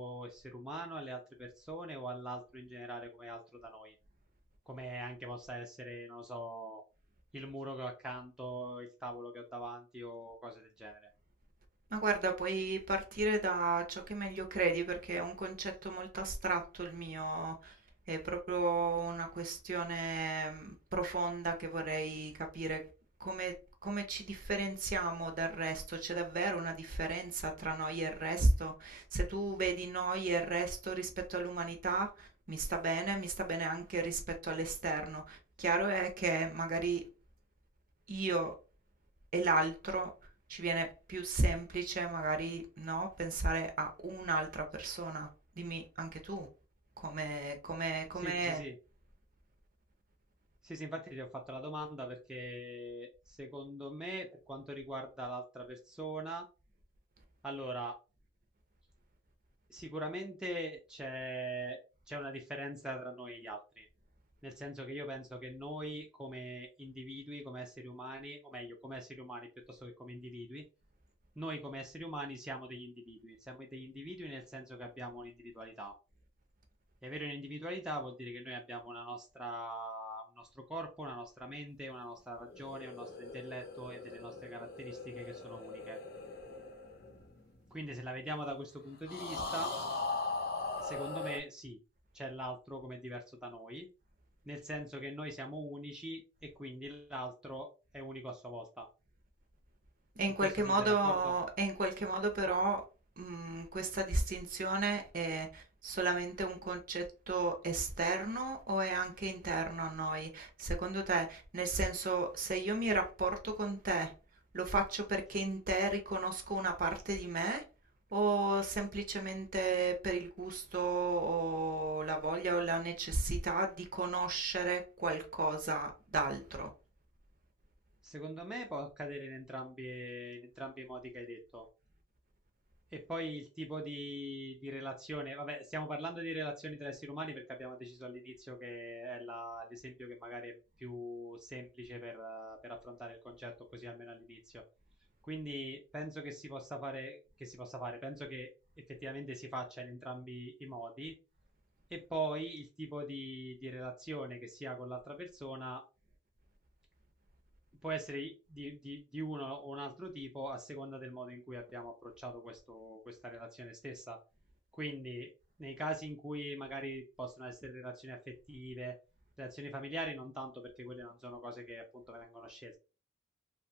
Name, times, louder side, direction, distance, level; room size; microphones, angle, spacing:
voice 1, 0.0-3.9 4.7-6.8 7.3-11.1 48.1-48.8 50.6-56.5 57.4-58.0 59.7-61.8 62.1-63.9 64.4-70.7 71.4-76.0 77.0-86.0 87.7-89.7 90.8-91.8 92.1-93.9 94.5-98.9 100.4-101.3 128.0-131.7 132.9-144.6 145.2-148.5 148.9-151.2 151.9-155.8 157.8-164.2 164.7-165.3 165.6-169.0 169.4-172.8, right 1 dB, 5° right, 0.4 m, -43 dB
voice 2, 11.9-17.7 18.1-22.8 23.2-23.5 23.8-37.0 38.1-38.5 39.3-40.1 40.5-45.3 45.6-46.5 47.0-48.6 100.2-102.8 103.2-114.1 114.5-117.6 118.1-126.7, right 3 dB, 45° right, 0.6 m, -34 dB
sound 1, 82.4-88.0 89.1-91.4, left 3 dB, 55° left, 0.6 m, -40 dB
2.8 x 2.2 x 2.8 m
head